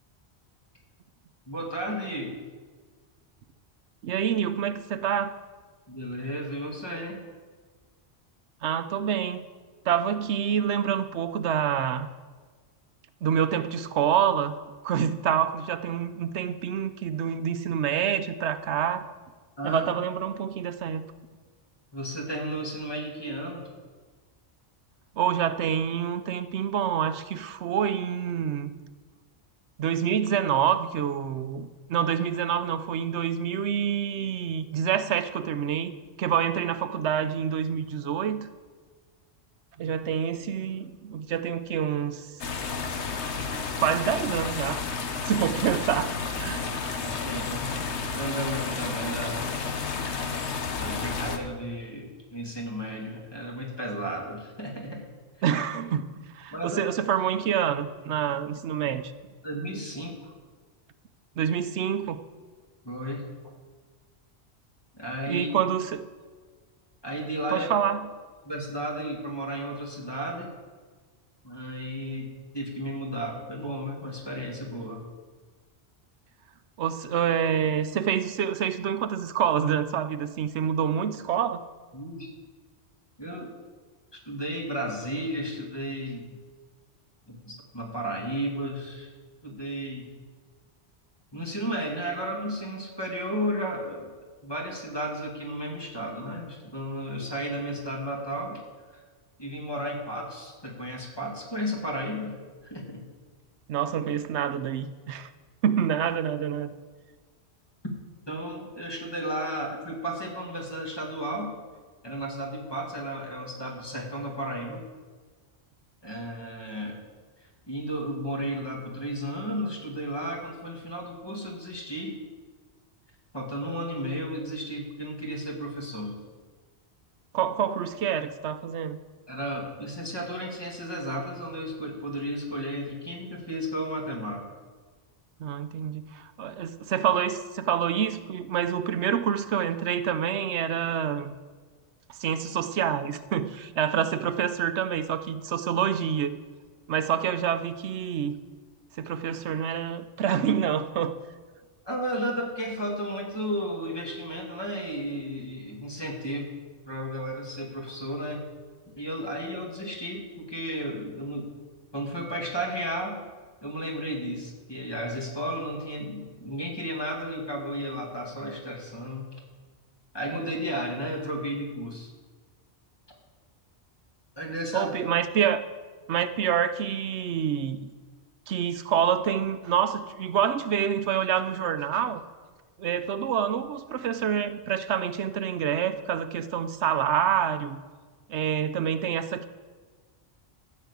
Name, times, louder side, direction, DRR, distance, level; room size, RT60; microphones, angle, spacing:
voice 1, 1.5-2.4 5.9-7.2 19.6-19.8 21.9-23.7 46.4-47.7 48.1-49.4 50.3-55.0 56.5-56.8 59.4-60.3 62.8-63.3 64.9-65.5 67.0-67.7 68.4-70.5 71.4-72.3 72.5-75.0 81.9-82.3 83.2-83.5 84.3-86.4 87.3-89.1 89.4-90.1 91.3-94.1 94.4-98.6 99.4-102.4 102.6-103.0 108.3-111.5 112.0-114.8 116.0-117.0 117.7-122.1 123.3-126.2 129.3-134.4 151.9-156.5 156.9-158.4 159.0-161.5 161.9-163.2 163.6-169.3 170.1-172.1 174.4-174.9, equal, 20° left, -1 dB, 2.2 m, -33 dB
voice 2, 4.0-5.3 8.6-9.4 9.8-12.1 13.2-14.5 14.8-19.1 19.6-21.0 25.2-28.7 29.8-35.9 36.2-38.5 39.8-42.3 43.8-44.8 45.2-46.6 55.4-56.1 56.3-59.1 61.4-62.2 65.3-66.1 67.5-68.1 76.8-81.6 103.7-105.3 105.6-106.7 127.3-129.0 135.4-141.4 142.1-146.3 146.9-148.4 149.0-151.2 174.7-175.6 176.1-177.8 178.5-182.2 182.8-187.8 188.3-189.5, right 9 dB, 90° right, 11 dB, 0.9 m, -27 dB
sound 1, 42.4-51.4, left 5 dB, 85° left, 1.3 m, -31 dB
13.0 x 5.6 x 8.2 m, 1.5 s
omnidirectional pair, 1.1 m